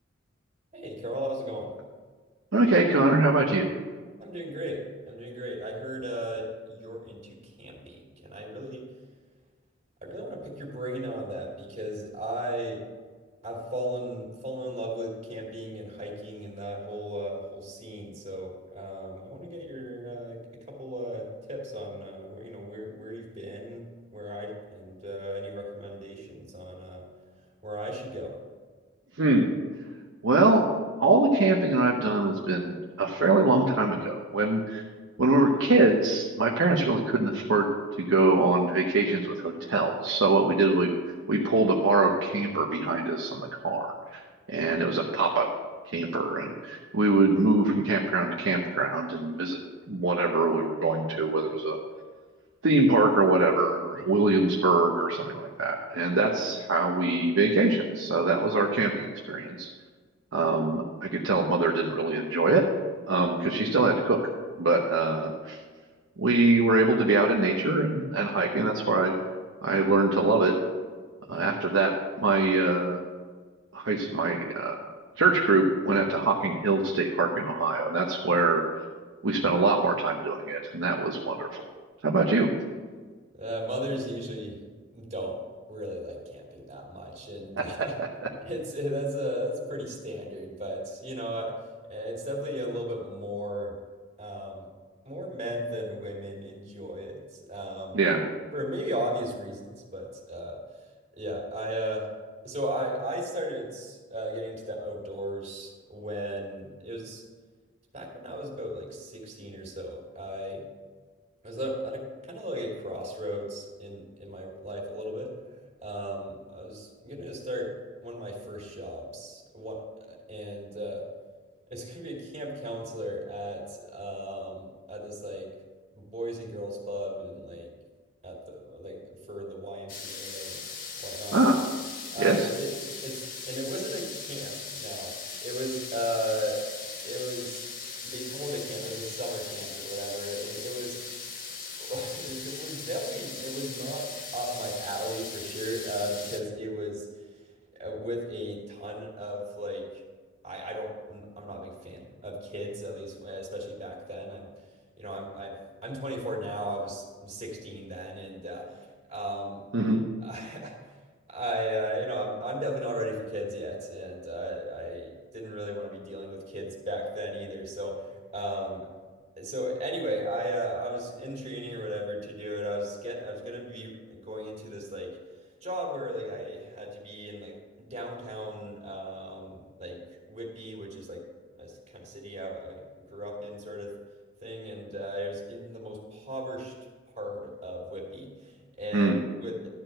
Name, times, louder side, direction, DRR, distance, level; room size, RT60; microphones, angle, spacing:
voice 1, 0.7-1.7 4.2-4.8 5.1-8.8 10.0-12.8 13.4-20.4 20.7-23.9 24.1-27.0 27.6-28.3 71.3-71.5 83.3-84.6 84.9-85.4 85.7-88.0 88.5-91.6 91.9-93.7 94.2-94.7 95.0-98.0 98.5-100.6 101.2-102.1 102.4-107.2 107.9-110.6 111.4-115.3 115.8-117.7 118.0-119.8 120.1-121.0 121.7-125.5 125.9-127.7 128.2-130.6 131.0-131.4 132.1-132.7 133.0-133.2 133.5-135.1 135.4-136.6 137.0-137.6 138.0-141.0 141.8-147.1 147.8-149.8 150.4-154.5 155.0-158.8 159.1-159.6 160.2-160.7 161.3-168.8 169.4-175.1 175.6-180.0 180.3-181.2 181.6-182.9 183.1-183.9 184.4-186.7 187.2-189.1 189.4-189.7, equal, 35° right, -2 dB, 2.4 m, -36 dB
voice 2, 2.5-3.7 29.2-29.5 30.2-30.7 31.0-34.8 35.2-37.7 38.0-40.9 41.3-43.8 44.1-44.2 44.5-45.5 45.9-49.6 49.9-51.8 52.6-59.7 60.3-62.6 63.1-64.2 64.6-65.6 66.2-69.1 69.6-70.6 71.3-71.9 72.2-73.0 73.7-74.8 75.2-78.6 79.2-81.6 82.0-82.5 97.9-98.2 131.3-131.6 132.2-132.5 159.7-160.0 188.9-189.2, right 3 dB, 85° right, -1 dB, 0.9 m, -23 dB
sound 1, 129.9-146.4, left 5 dB, 45° left, 1.1 m, -39 dB
12.5 x 4.6 x 7.7 m, 1.5 s
head